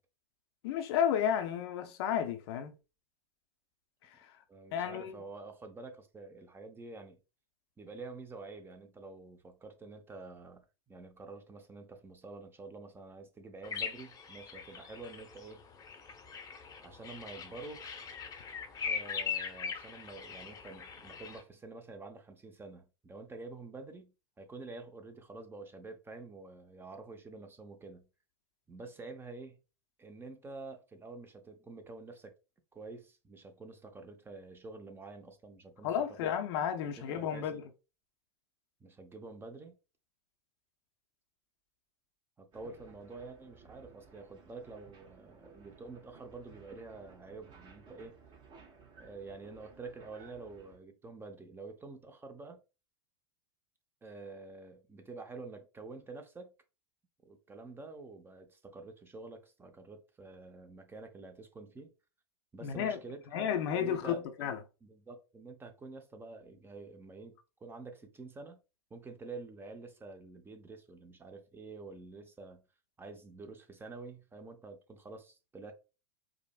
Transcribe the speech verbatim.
مش أوي يعني، بس عادي فاهم؟ أنا مش عارف، يعني هو خد بالك اصل الحاجات دي يعني بيبقى ليها ميزة وعيب. يعني انت لو فكرت ان انت يعني قررت مثلا ان انت في المستقبل ان شاء الله مثلا عايز تجيب عيال بدري، ماشي، هتبقى حلوة ان انت ايه عشان لما يكبروا، آه عشان لما يعني انت لما تكبر في السن مثلا يبقى عندك خمسين سنة، لو انت جايبهم بدري هيكون العيال اوريدي خلاص بقوا شباب فاهم، ويعرفوا يشيلوا نفسهم وكده. بس عيبها ايه؟ ان انت في الاول مش هتكون مكون نفسك كويس، مش هتكون استقريت في شغل معين اصلا، مش هتكون خلاص يا استقريت عم عادي، مش وسط هجيبهم الناس. بدري. مش هتجيبهم بدري. هتطول في الموضوع يعني، مش عارف. اصل خد بالك لو آه، جبتهم متاخر برضو بيبقى ليها عيوبها ان انت ايه. آه، يعني انا قلت لك الاولانيه لو جبتهم بدري، لو جبتهم متاخر بقى آه، بتبقى حلو انك كونت نفسك والكلام ده، وبقت استقريت في شغلك، استقريت في مكانك اللي هتسكن فيه. بس ما هي ما هي مشكلتها ما هي ان دي انت الخطة فعلا. بالظبط ان انت هتكون يا اسطى بقى هي- لما يكون عندك ستين سنه، ممكن تلاقي العيال لسه اللي بيدرس واللي مش عارف ايه واللي لسه عايز دروس في ثانوي فاهم، وانت هتكون خلاص طلعت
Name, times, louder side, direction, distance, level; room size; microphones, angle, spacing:
voice 1, 0.6-2.7 4.0-4.4 4.7-5.1 35.8-37.6 62.6-63.0 63.3-64.6, left 9 dB, 60° left, 0.5 m, -32 dB
voice 2, 4.5-7.2 7.8-15.6 16.8-18.0 18.8-28.1 28.7-29.6 30.0-32.3 32.7-35.9 36.2-36.3 36.9-37.6 38.8-39.7 42.4-48.2 49.0-52.6 54.0-56.5 57.3-61.9 62.5-64.5 64.8-68.6 68.9-72.6 73.0-75.7, right 3 dB, 15° right, 0.6 m, -48 dB
sound 1, 13.6-21.4, left 6 dB, 25° left, 0.7 m, -41 dB
sound 2, 42.5-50.8, right 5 dB, 30° right, 1.1 m, -58 dB
4.8 x 2.0 x 2.3 m
hypercardioid pair, 90°, 15 cm